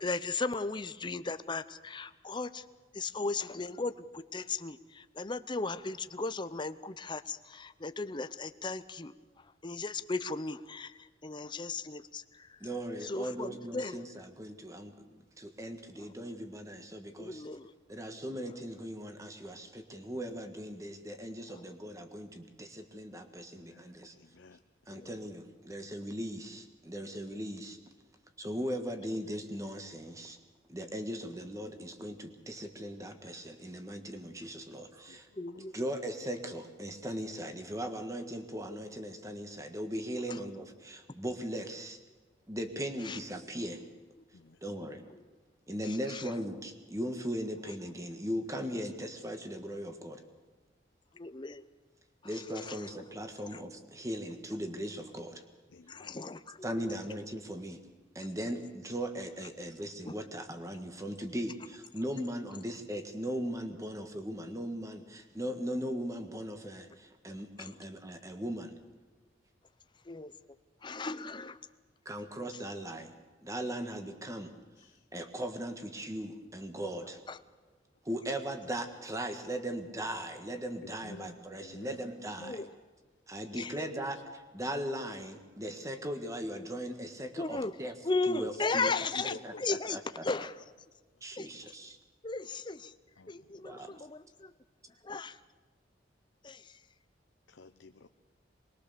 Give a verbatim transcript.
Like there's someone who is doing that, but God is always with me and God will protect me. But nothing will happen to me because of my good heart. And I told him that I thank him. And he just prayed for me. And I just left. Don't worry, so all those things are going to um, to end today. Don't even bother yourself because Amen. There are so many things going on as you are speaking. Whoever doing this, the angels of the God are going to discipline that person behind this. Amen. I'm telling you, there is a release. There is a release. So whoever doing this nonsense, the angels of the Lord is going to discipline that person in the mighty name of Jesus, Lord. Draw a circle and stand inside. If you have anointing, pour anointing and stand inside. There will be healing on both legs. The pain will disappear. Don't worry. In the next one week, you won't feel any pain again. You will come here and testify to the glory of God. Amen. This platform is a platform of healing through the grace of God. Stand in the anointing for me. And then draw a, a, a this water around you. From today, no man on this earth, no man born of a woman, no man, no no no woman born of a a, a, a, a woman can cross that line. That line has become a covenant with you and God. Whoever that tries, let them die. Let them die by pressure. Let them die. I declare that that line, the circle that you are drawing, a circle of death to a Jesus. Wow.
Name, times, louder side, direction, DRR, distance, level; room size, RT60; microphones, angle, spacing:
voice 1, 0.0-2.7 2.9-12.6 13.0-14.0 16.0-16.1 17.2-17.7 21.5-21.7 24.9-25.1 35.4-35.9 40.3-40.4 43.0-43.2 44.2-44.3 45.1-45.3 45.8-46.3 51.1-51.6 52.2-52.9 53.5-53.6 55.9-57.1 60.1-60.2 67.6-67.7 70.0-70.3 70.8-71.6 72.5-72.6 77.3-77.4 82.4-82.7 83.6-83.7 86.5-86.7 87.4-87.8 88.0-90.6 91.4-91.7 92.2-92.9 93.3-94.5 95.0-95.4 96.4-96.8, left 3 dB, 25° left, 13 dB, 0.6 m, -37 dB
voice 2, 12.6-17.4 17.9-24.1 24.9-27.8 28.4-30.4 30.7-35.3 35.7-42.0 42.5-43.8 44.6-45.0 45.7-50.2 52.2-55.4 56.6-57.8 58.1-68.8 72.0-73.1 73.4-74.5 75.1-77.2 78.0-82.6 83.3-87.9 88.3-88.9 89.4-90.2 91.2-92.0 93.6-93.9, equal, 15° right, 6 dB, 1.6 m, -38 dB
voice 3, 23.5-24.6 24.9-25.1 34.8-35.2 44.3-44.6 55.7-56.1 74.8-75.0 81.0-81.3 81.6-82.0 82.4-82.7 83.5-83.9 88.9-89.9 91.1-91.4 93.2-94.0 97.5-98.1, left 3 dB, 85° left, 8 dB, 0.7 m, -51 dB
24.5 x 21.0 x 6.9 m, 1.3 s
head